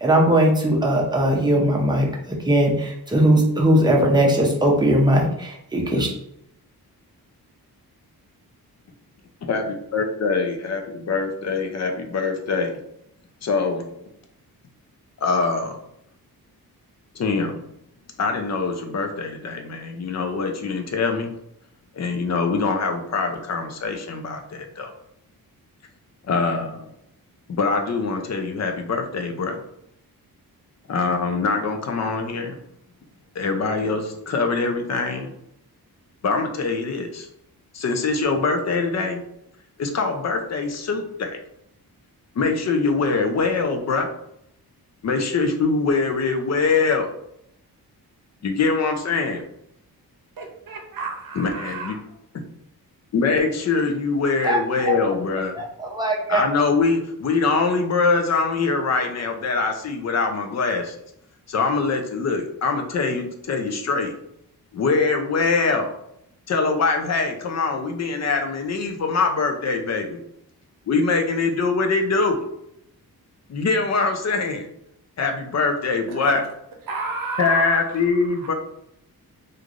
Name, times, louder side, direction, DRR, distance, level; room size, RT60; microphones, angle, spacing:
voice 1, 0.0-6.1 54.4-54.9 55.5-56.4, right 1 dB, 10° right, -1 dB, 0.6 m, -19 dB
voice 2, 9.9-12.8 13.4-13.8 15.2-15.8 17.2-17.5 18.2-21.3 22.0-24.9 26.3-26.8 27.5-29.6 30.9-32.6 33.4-35.3 36.2-37.3 37.7-39.2 39.8-41.4 42.4-44.1 45.0-47.1 48.4-49.4 51.4-52.0 53.1-55.5 56.3-60.9 61.5-64.1 64.7-65.9 66.5-70.2 70.9-72.4 73.5-74.6 75.2-76.4 77.4-78.5, left 4 dB, 45° left, 4 dB, 0.5 m, -23 dB
voice 3, 50.4-52.1 76.1-76.4 76.9-78.5, right 3 dB, 60° right, 2 dB, 0.7 m, -32 dB
3.1 x 2.5 x 2.5 m, 0.76 s
wide cardioid pair, 130°, 37 cm